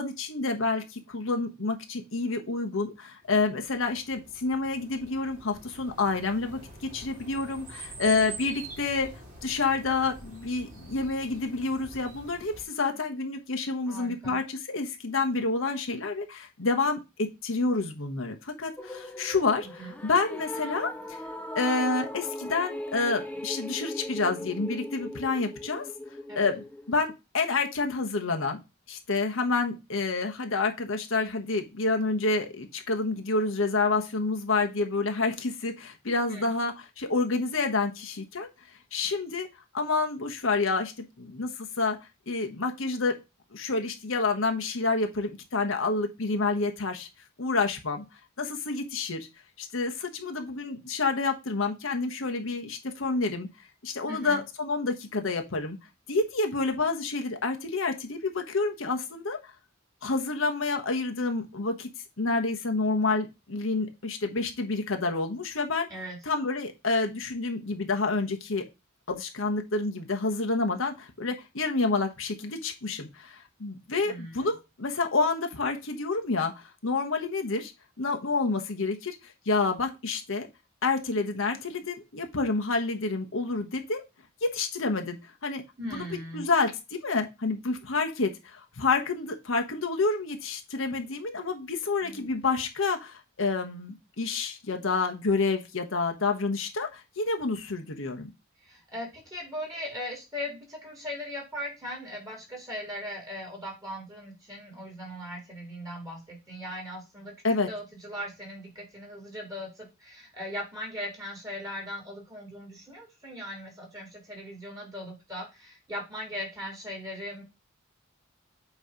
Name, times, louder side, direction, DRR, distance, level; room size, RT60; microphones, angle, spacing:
voice 1, 0.0-9.1 9.4-21.2 21.5-25.8 26.3-28.6 28.9-38.5 38.9-39.5 39.7-40.9 41.2-42.0 42.3-43.1 43.5-47.1 47.4-48.0 48.4-49.3 49.6-53.5 53.8-55.8 56.1-59.4 60.0-61.9 62.2-65.9 66.3-68.6 69.1-77.7 78.0-80.5 80.8-84.0 84.4-85.2 85.4-85.6 85.9-98.3 107.4-107.7, left 3 dB, 75° left, 4 dB, 1.2 m, -28 dB
sound 1, 3.2-12.6, right 3 dB, 40° right, 2.9 m, -46 dB
voice 2, 13.9-14.4 19.6-19.9 26.3-26.5 36.3-36.5 54.1-54.4 65.9-66.2 74.0-74.5 85.8-86.4 92.0-92.2 98.6-107.3 107.7-117.4, equal, 20° right, -1 dB, 3.3 m, -39 dB
sound 2, 18.8-27.0, left 1 dB, 5° left, 0.7 m, -39 dB
8.2 x 3.2 x 5.1 m, 0.25 s
head